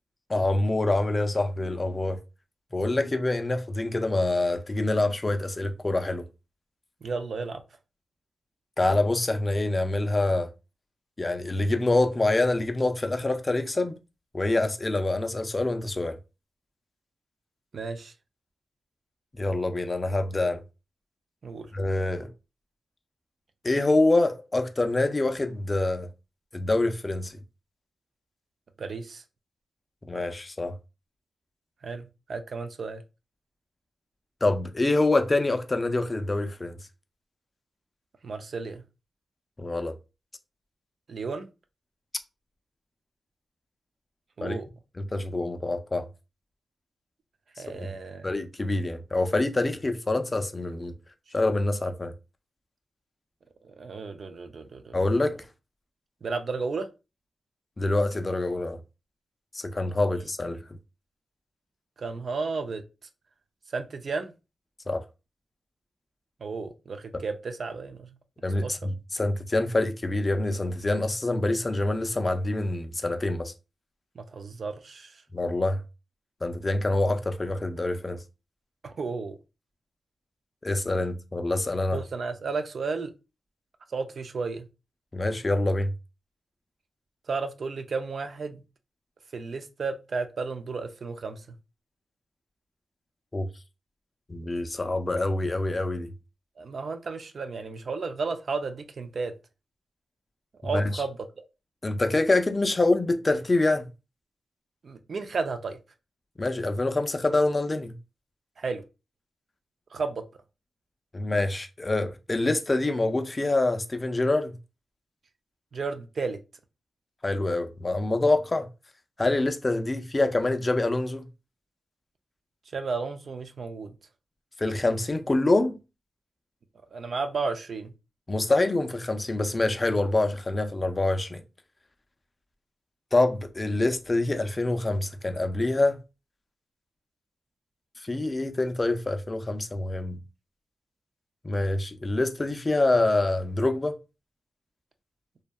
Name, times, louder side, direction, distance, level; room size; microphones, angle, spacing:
voice 1, 0.3-2.2 2.7-6.3 8.8-10.5 11.2-14.0 14.3-16.2 19.3-20.6 21.7-22.3 23.6-26.1 26.5-27.4 30.1-30.7 34.4-36.8 39.6-39.9 44.4-44.6 45.0-46.1 47.7-47.9 48.2-50.9 51.3-52.1 54.9-55.4 57.8-58.8 59.5-60.8 64.9-65.0 68.4-73.5 75.3-75.8 76.4-78.2 80.6-82.0 85.1-85.9 93.3-93.5 94.3-96.1 100.7-100.9 101.8-103.9 106.4-107.9 111.1-114.5 117.2-118.7 119.2-121.3 124.6-125.8 128.3-131.4 133.1-136.0 138.0-140.2 141.4-144.0, left 2 dB, 30° left, 0.3 m, -26 dB
voice 2, 7.0-7.6 17.7-18.1 21.4-21.7 28.8-29.2 31.8-33.0 38.2-38.8 41.1-41.5 44.4-44.7 47.6-48.3 53.6-55.0 56.2-56.9 62.0-62.8 63.7-64.3 66.4-68.2 68.6-68.8 74.2-75.2 78.8-79.4 81.9-83.1 83.9-84.7 87.3-88.6 89.3-91.6 96.6-99.3 100.6-101.4 104.8-105.8 108.6-108.8 109.9-110.2 115.7-116.4 122.7-124.0 126.9-127.9, right 4 dB, 60° right, 0.3 m, -33 dB
2.7 x 2.1 x 2.2 m
wide cardioid pair, 95°, 0 cm